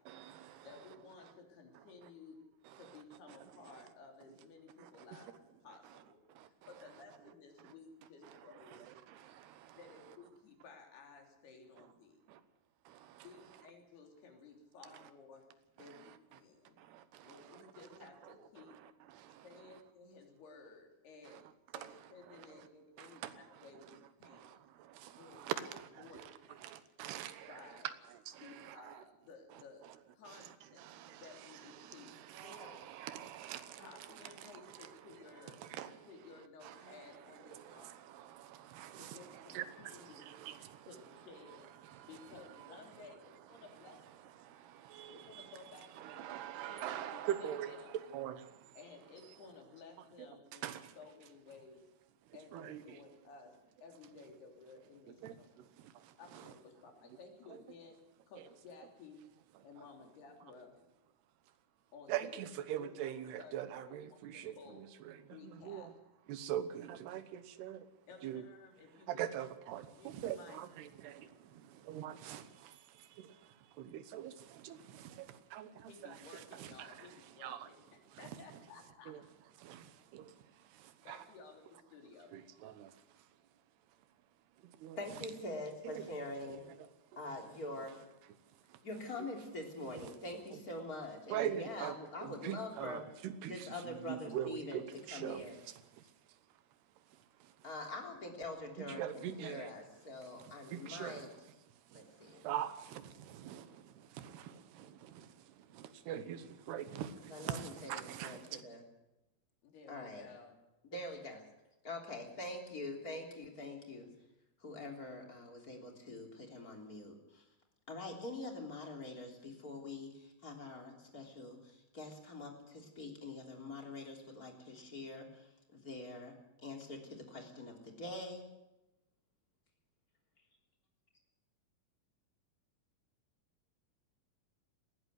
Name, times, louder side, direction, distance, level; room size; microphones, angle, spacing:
voice 1, 0.0-1.4 1.7-2.1 2.6-3.9 4.3-4.5 4.8-7.7 8.2-10.2 11.8-11.9 12.3-12.4 12.8-13.7 14.8-15.1 15.8-19.8 21.2-22.7 23.0-29.1 29.5-49.4 50.0-51.1 51.5-51.6 52.2-53.3 55.1-56.6 57.0-57.2 57.5-57.6 58.4-58.5 59.5-59.9 61.4-61.6 62.1-65.9 66.3-68.5 68.8-81.3 82.3-85.3 85.8-88.9 89.2-90.6 91.3-97.7 98.6-108.6, right 11 dB, 90° right, 3.2 m, -46 dB
voice 2, 0.7-2.4 2.7-5.3 5.6-6.2 6.5-8.8 9.8-12.2 13.2-15.4 15.8-16.8 17.2-18.8 19.4-21.4 21.8-24.6 25.2-25.4 26.0-26.6 27.5-27.9 28.4-30.8 31.2-32.9 33.8-35.6 36.1-37.9 38.9-40.2 40.9-41.7 42.1-44.0 45.1-46.3 46.7-47.9 48.8-50.7 51.0-51.8 52.3-53.5 53.8-55.5 56.2-58.0 58.3-59.2 59.6-60.7 61.9-62.4 63.0-63.1 63.4-63.5 63.9-64.2 64.6-64.8 65.3-65.9 68.1-69.4 70.0-70.6 75.9-77.8 78.2-79.1 81.1-82.3 109.6-110.6, left 4 dB, 80° left, 5.3 m, -56 dB
voice 3, 85.0-86.6 87.2-88.0 88.8-93.0 93.5-94.8 95.1-95.6 97.6-101.3 101.9-102.4 107.3-107.9 108.2-108.8 109.9-110.3 110.9-111.4 111.8-114.1 114.6-117.4 117.9-128.4, left 2 dB, 25° left, 3.3 m, -45 dB
20.0 x 16.0 x 8.1 m
omnidirectional pair, 4.6 m